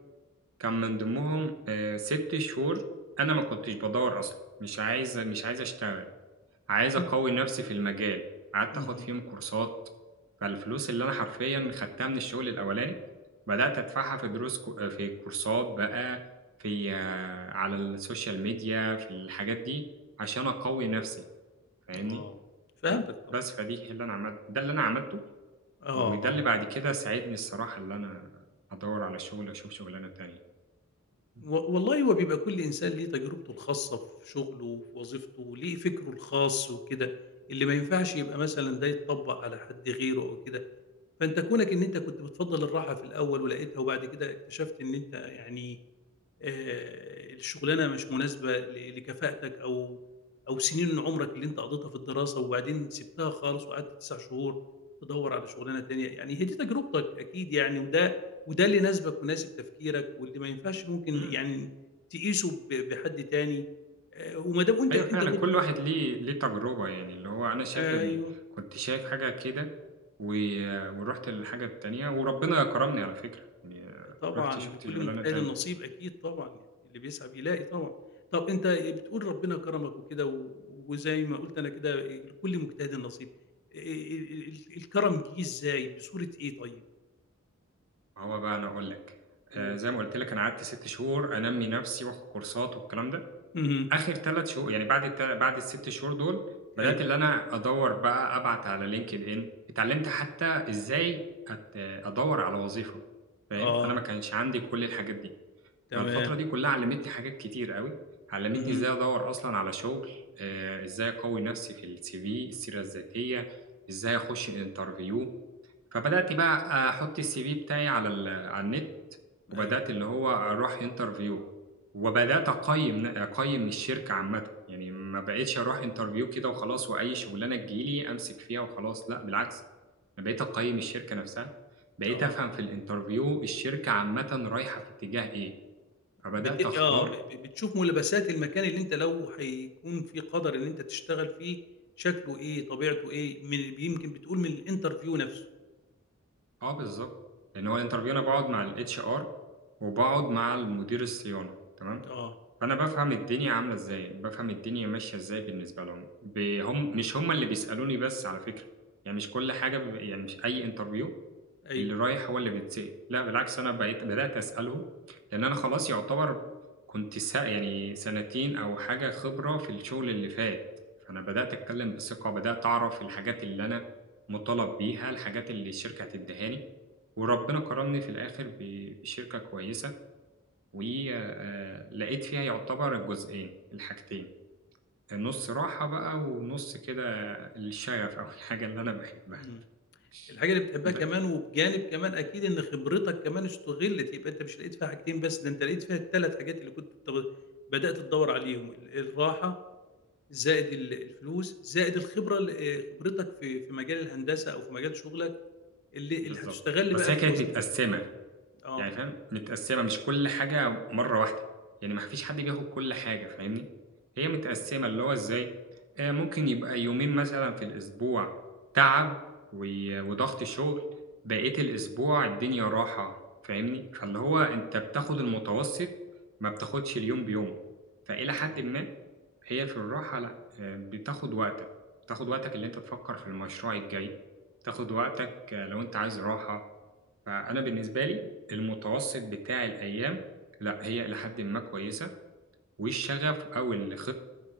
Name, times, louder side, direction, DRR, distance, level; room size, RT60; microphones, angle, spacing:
voice 1, 0.6-2.8 3.2-4.3 4.6-6.1 6.7-8.2 8.5-9.7 10.4-13.0 13.5-16.2 16.6-19.8 20.2-21.2 21.9-22.2 22.9-23.0 23.3-25.2 25.9-28.3 28.7-30.4 31.4-31.5 61.1-61.4 64.9-68.2 68.6-69.7 70.2-73.3 73.6-75.5 88.2-89.0 89.5-93.2 93.9-96.5 96.8-99.5 99.8-103.0 103.5-105.3 105.9-107.9 108.3-113.4 113.9-115.3 115.9-118.8 119.5-121.5 121.9-129.6 130.2-131.5 132.0-135.5 136.2-137.1 146.6-147.1 147.5-149.3 149.8-151.5 151.8-152.0 152.6-158.6 159.0-161.1 161.8-166.4 166.9-170.6 171.1-173.8 174.3-176.6 177.2-179.9 180.7-184.3 185.1-189.4 190.1-190.3 190.9-191.0 206.3-206.5 207.0-208.1 208.8-211.3 211.8-213.7 214.2-215.5 216.0-218.3 218.7-219.2 219.5-220.8 221.2-223.1 223.4-225.9 226.4-227.6 228.1-228.9 229.4-231.7 232.1-234.1 234.6-236.6 237.3-240.2 240.6-242.1 242.8-244.1, right 3 dB, 80° right, 8 dB, 0.9 m, -31 dB
voice 2, 21.9-22.4 22.8-23.3 25.8-26.4 31.4-34.0 34.3-37.1 37.5-40.6 41.2-45.8 46.4-50.0 50.5-54.6 55.0-58.1 58.5-59.5 59.8-61.7 62.1-63.6 64.1-65.6 67.7-68.3 74.2-76.5 76.9-77.9 78.3-83.2 83.7-86.8 89.5-89.8 93.5-93.9 96.8-97.0 103.5-104.0 105.9-106.3 108.5-108.9 119.5-119.7 132.1-132.3 136.4-137.2 137.6-141.6 142.0-145.4 152.1-152.3 161.6-161.9 189.3-189.6 190.3-197.3 197.7-199.6 200.3-205.3 205.9-207.4 208.6-208.9 228.5-228.6, left 4 dB, 50° left, 10 dB, 0.6 m, -31 dB
13.5 x 4.9 x 4.8 m, 1.2 s
head